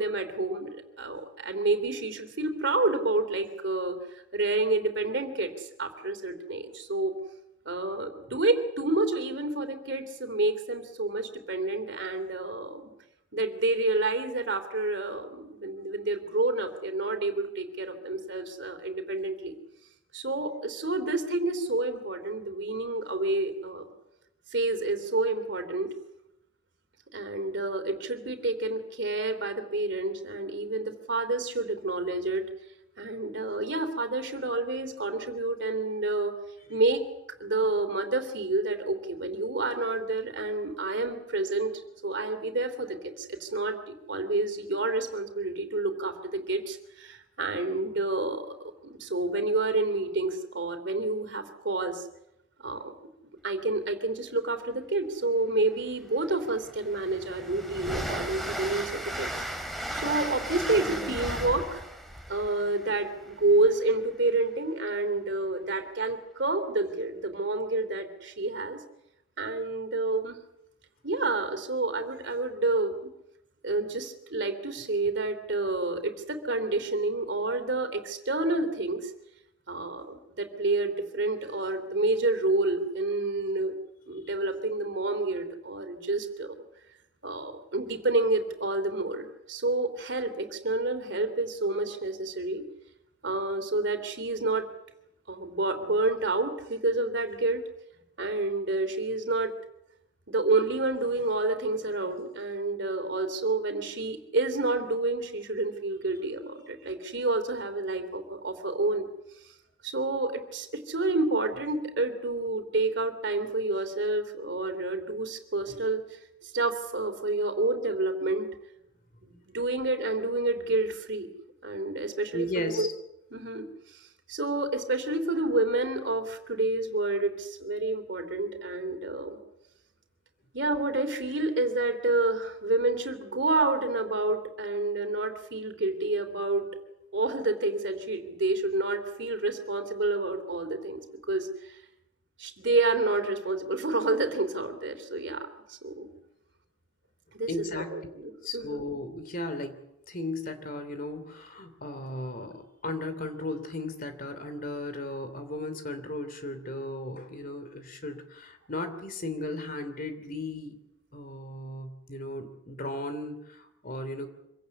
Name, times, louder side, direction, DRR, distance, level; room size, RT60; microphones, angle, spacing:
voice 1, 0.0-7.2 7.6-12.9 13.3-19.6 20.1-23.8 24.5-25.9 27.1-32.5 33.0-36.3 36.7-37.0 37.4-41.7 42.0-48.5 48.8-52.0 52.6-52.9 53.4-59.4 59.9-61.8 62.3-68.8 69.4-70.4 71.0-73.1 73.6-79.1 79.7-83.7 84.1-86.5 87.2-92.7 93.2-94.7 95.3-97.6 98.2-99.5 100.3-109.1 109.4-109.5 109.8-118.5 119.2-121.3 121.6-122.9 123.3-124.0 124.3-129.4 130.5-136.7 137.1-141.0 141.3-141.8 142.4-146.1 147.3-148.8, right 2 dB, 60° right, 7 dB, 3.2 m, -29 dB
Train, 55.7-55.8 56.2-64.0, equal, ahead, 2.7 m, -36 dB
voice 2, 122.3-122.9 147.5-147.9 148.4-149.8 150.1-160.8 161.1-164.3, left 1 dB, 45° left, 9 dB, 2.9 m, -36 dB
25.5 x 17.0 x 8.4 m, 0.84 s
head